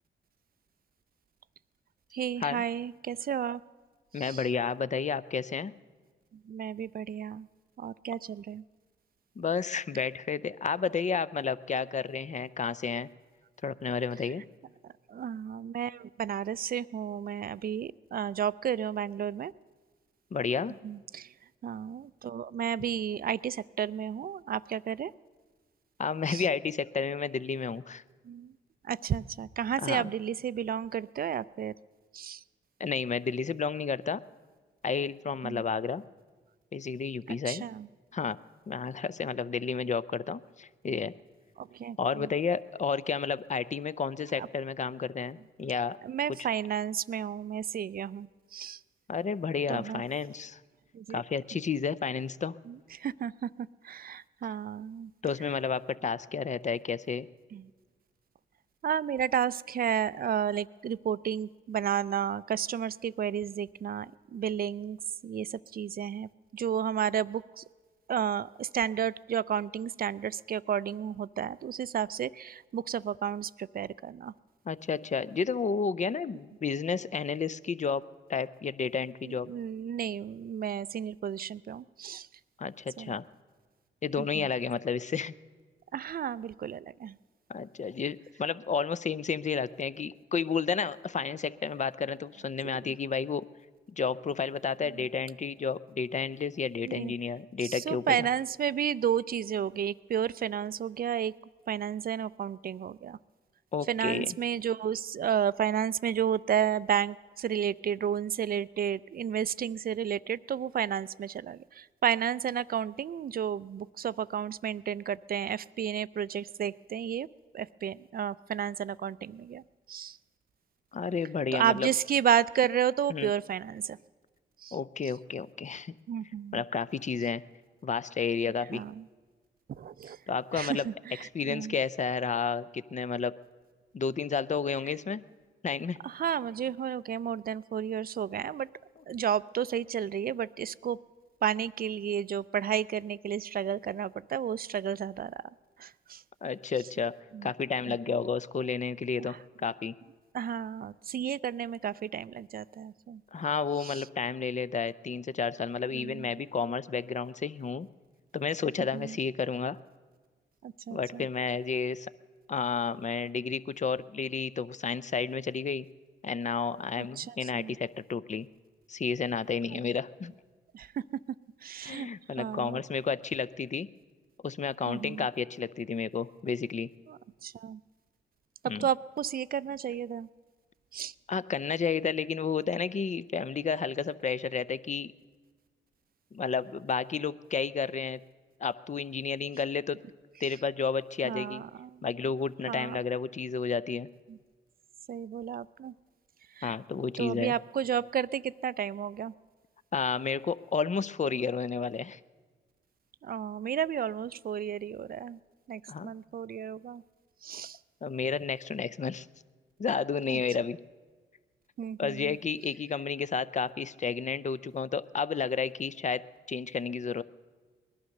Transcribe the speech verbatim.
हे हाय। हाय, कैसे हो आप? मैं बढ़िया। आप बताइए, आप कैसे हैं? मैं भी बढ़िया। और क्या चल रहा है? बस बैठे हुए थे। आप बताइए, आप मतलब क्या कर रहे हैं, कहाँ से हैं? थोड़ा अपने बारे में बताइए। अ, मैं बनारस से हूँ। मैं अभी जॉब कर रही हूँ बैंगलोर में। बढ़िया। हम्म, हाँ, तो मैं अभी आईटी सेक्टर में हूँ। आप क्या कर रहे हैं? हाँ, मैं भी आईटी सेक्टर में, मैं दिल्ली में हूँ। अच्छा अच्छा, कहाँ से? आप हाँ। दिल्ली से बिलोंग करते हो या फिर? नहीं, मैं दिल्ली से बिलोंग नहीं करता। आई फ्रॉम हम्म, मतलब आगरा, बेसिकली यूपी साइड। अच्छा। हाँ। मैं आगरा से मतलब दिल्ली में जॉब करता हूँ। ये है। ओके और ओके। बताइए, और क्या मतलब आईटी में कौन से अब सेक्टर में काम करते हैं या मैं कुछ? फाइनेंस में हूँ, मैं सीए हूँ। अरे बढ़िया, दोनों। फाइनेंस। जी। काफ़ी अच्छी चीज़ है फाइनेंस तो। हाँ। तो उसमें मतलब आपका टास्क क्या रहता है, कैसे? हाँ, मेरा टास्क है लाइक रिपोर्टिंग बनाना, कस्टमर्स की क्वेरीज देखना, बिलिंग्स, ये सब चीज़ें हैं जो हमारा बुक्स स्टैंडर्ड, जो अकाउंटिंग स्टैंडर्ड्स के अकॉर्डिंग होता है, तो उस हिसाब से बुक्स ऑफ अकाउंट्स प्रिपेयर करना। अच्छा अच्छा, ये तो वो हो गया ना, बिजनेस एनालिस्ट की जॉब टाइप या डेटा एंट्री जॉब? नहीं, मैं सीनियर पोजीशन पे हूँ। अच्छा सो अच्छा। ये दोनों ही अलग है मतलब इससे? हाँ, बिल्कुल अलग है। अच्छा, ये मतलब ऑलमोस्ट सेम सेम से ही लगते हैं कि कोई बोलता है ना फाइनेंस सेक्टर में बात कर रहे हैं तो सुनने में आती है कि भाई वो जॉब प्रोफाइल बताता है data entry job, data analyst या डेटा नहीं, इंजीनियर, डेटा के सो ऊपर। फाइनेंस में भी दो चीज़ें हो गई, एक प्योर फाइनेंस हो गया, एक फाइनेंस एंड अकाउंटिंग हो गया। ओके। फाइनेंस में जो फाइनेंस में जो होता है बैंक से रिलेटेड, लोन से रिलेटेड, इन्वेस्टिंग से रिलेटेड, तो वो फाइनेंस में चला गया। फाइनेंस एंड अकाउंटिंग जो बुक्स ऑफ अकाउंट्स मेंटेन करते हैं, F P N A projects देखते हैं, ये F P N finance and accounting में गया। अरे तो बढ़िया आप मतलब। जिसकी बात कर रहे हो तो वो हम्म। प्योर फाइनेंस है। Okay okay okay. मतलब काफ़ी चीज़ें हैं, वास्ट है एरिया काफ़ी। हाँ। तो आपका मतलब एक्सपीरियंस कैसा है रहा, कितने मतलब दो तीन साल तो हो गए होंगे इसमें, लाइन में? हाँ, मुझे हो गए, मोर देन फोर इयर्स हो गए हैं, बट जॉब तो सही चल रही है, बट इसको पाने के लिए जो पढ़ाई करने के लिए स्ट्रगल करना पड़ता है, वो स्ट्रगल ज़्यादा रहा। अच्छा अच्छा। काफ़ी टाइम लग गया होगा उसको लेने के लिए तो, काफ़ी। हाँ, सीए करने में काफ़ी टाइम लग जाता है सो। हाँ, वो मतलब टाइम ले लेता है, तीन से चार साल। मतलब इवन मैं भी कॉमर्स बैकग्राउंड से ही हूँ, तो मैंने सोचा था मैं सीए करूँगा। अच्छा बट अच्छा। फिर मैं ये स- आ, मैं डिग्री कुछ और ले ली तो साइंस साइड में चली गई। एंड नाउ आई एम अच्छा इन अच्छा। IT sector totally. सीए से नाता ही नहीं है मेरा। मतलब हाँ। कॉमर्स मेरे को अच्छी लगती थी, उसमें अकाउंटिंग हम्म, काफ़ी अच्छी लगती थी मेरे को बेसिकली। अच्छा, तब तो आपको सीए करना चाहिए था। हाँ, करना चाहिए था, लेकिन वो होता है ना कि फैमिली का हल्का सा प्रेशर रहता है कि मतलब बाकी लोग क्या ही कर रहे हैं, अब तू इंजीनियरिंग कर ले तो तेरे पास जॉब अच्छी आ जाएगी। हाँ बाकी लोगों को इतना टाइम हाँ, लग रहा है, वो चीज़ हो जाती है। सही बोला आपने। हाँ, तो वो तो चीज़ अभी है। आपको जॉब करते कितना टाइम हो गया? आ, मेरे को ऑलमोस्ट फोर ईयर होने वाले हैं। आ, मेरा भी ऑलमोस्ट फोर ईयर ही हो रहा है। नेक्स्ट हाँ। मंथ फोर ईयर होगा। तो मेरा नेक्स्ट टू नेक्स्ट मंथ। ज़्यादा दूर नहीं है मेरा अच्छा। भी। हम्म बस ये है हम्म। कि एक ही कंपनी के साथ काफ़ी स्टेगनेंट हो चुका हूँ, तो अब लग रहा है कि शायद चेंज करने की ज़रूरत।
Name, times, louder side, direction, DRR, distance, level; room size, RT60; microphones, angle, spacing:
voice 1, 2.1-3.6 4.2-4.5 6.3-7.5 7.8-8.6 14.8-19.5 20.8-21.3 21.6-25.1 26.3-26.5 28.2-28.5 28.8-31.7 32.1-32.4 35.4-35.6 37.3-37.9 41.6-42.3 44.4-44.5 46.0-48.8 49.7-50.0 50.9-51.2 52.7-55.1 57.5-57.7 58.8-65.0 65.2-67.6 68.1-74.3 79.2-82.3 83.0-83.1 84.2-84.5 85.9-87.2 92.8-92.9 94.9-95.0 96.8-97.1 97.6-101.3 101.7-103.2 103.9-117.3 117.5-119.6 119.9-120.2 121.5-124.0 124.6-124.8 126.1-126.6 128.7-129.0 129.7-130.2 130.5-131.8 136.0-138.7 139.1-141.0 141.4-145.4 145.8-146.2 147.3-147.5 147.9-148.2 149.2-149.4 150.3-153.2 153.8-154.0 155.9-156.3 158.9-159.2 160.6-161.3 167.0-167.8 169.7-169.8 170.7-171.0 171.6-172.8 174.9-175.3 177.1-177.8 178.8-180.3 180.9-181.1 191.2-192.0 192.7-193.0 194.3-194.4 195.1-195.9 196.5-196.7 197.2-199.3 203.2-205.4 205.7-207.0 207.4-207.8 210.3-210.4 211.8-212.4, right 9 dB, 50° right, 19 dB, 0.4 m, -32 dB
voice 2, 4.1-5.7 9.4-13.1 13.6-14.4 20.3-20.7 26.0-28.0 29.8-30.1 32.8-34.2 34.8-36.0 36.7-37.6 38.1-38.4 38.7-41.1 42.0-46.0 49.1-50.6 51.1-52.6 55.2-57.3 74.7-78.0 78.3-79.5 82.6-83.2 84.0-85.3 87.5-93.4 93.9-98.3 103.7-104.3 120.9-121.9 123.1-123.3 124.7-125.9 126.5-127.4 127.8-128.8 130.3-130.8 131.3-133.3 133.9-135.2 135.6-136.0 146.4-147.1 147.4-149.4 149.6-149.9 153.3-157.9 158.3-159.8 160.9-162.1 162.5-165.9 166.2-168.5 168.9-170.3 171.8-173.9 174.4-176.9 178.7-178.9 181.3-185.1 186.3-188.2 188.6-190.0 190.4-191.6 192.0-194.1 196.6-197.5 199.9-202.2 205.9-206.1 208.0-209.3 209.8-210.8 212.0-216.2 216.5-217.2, left 5 dB, 40° left, 17 dB, 0.5 m, -31 dB
19.5 x 11.5 x 6.5 m, 1.4 s
cardioid pair, 55°, 19 cm